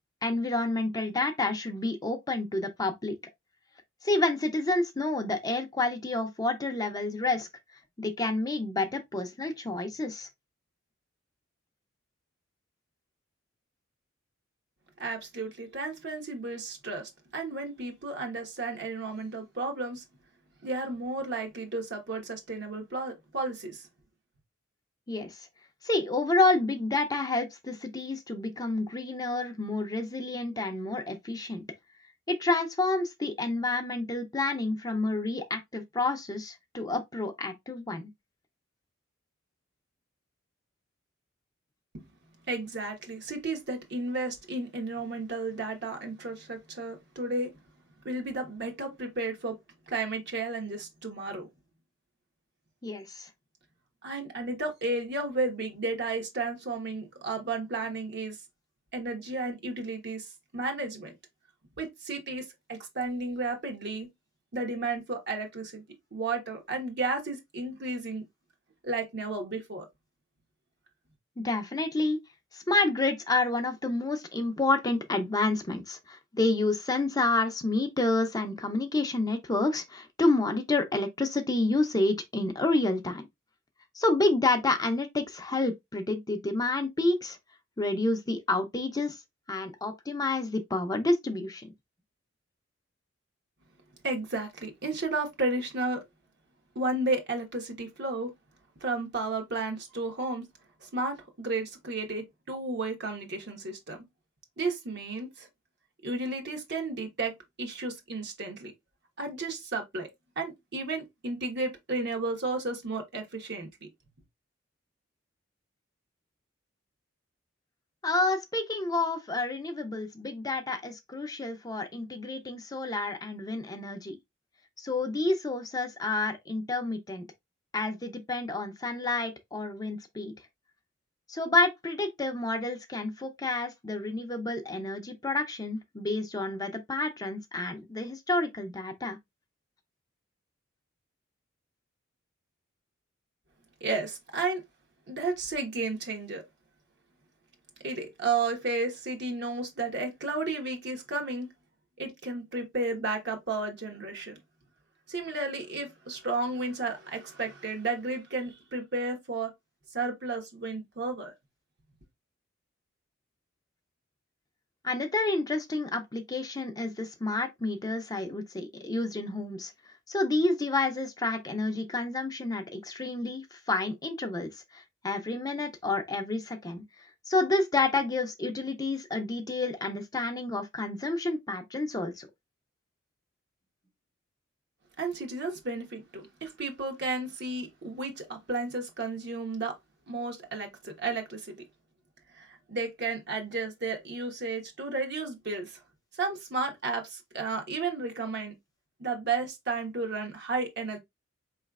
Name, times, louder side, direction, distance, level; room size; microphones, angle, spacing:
voice 1, 0.2-3.2 4.0-7.5 8.0-10.3 25.1-25.5 25.8-31.6 32.3-38.1 52.8-53.3 71.4-72.2 72.5-83.3 83.9-87.4 87.8-89.2 89.5-91.7 118.0-124.2 124.8-127.3 127.7-130.3 131.3-139.2 164.8-169.7 170.1-176.8 177.3-182.3, left 2 dB, 20° left, 0.6 m, -29 dB
voice 2, 15.0-20.0 20.6-23.8 41.9-42.0 42.5-47.5 48.0-49.6 49.9-51.5 54.0-58.4 58.9-61.1 61.8-62.4 62.7-64.1 64.5-65.8 66.1-68.2 68.8-69.9 94.0-96.0 96.7-98.3 98.8-100.5 100.8-104.0 104.6-105.5 106.0-108.7 109.2-110.1 110.4-113.9 143.8-144.6 145.1-146.4 147.8-151.5 152.0-154.4 155.1-159.5 159.9-161.3 185.0-189.7 190.1-191.6 192.3-195.8 196.1-198.5 199.0-201.0, right 3 dB, 60° right, 1.3 m, -33 dB
4.9 x 3.1 x 2.4 m
head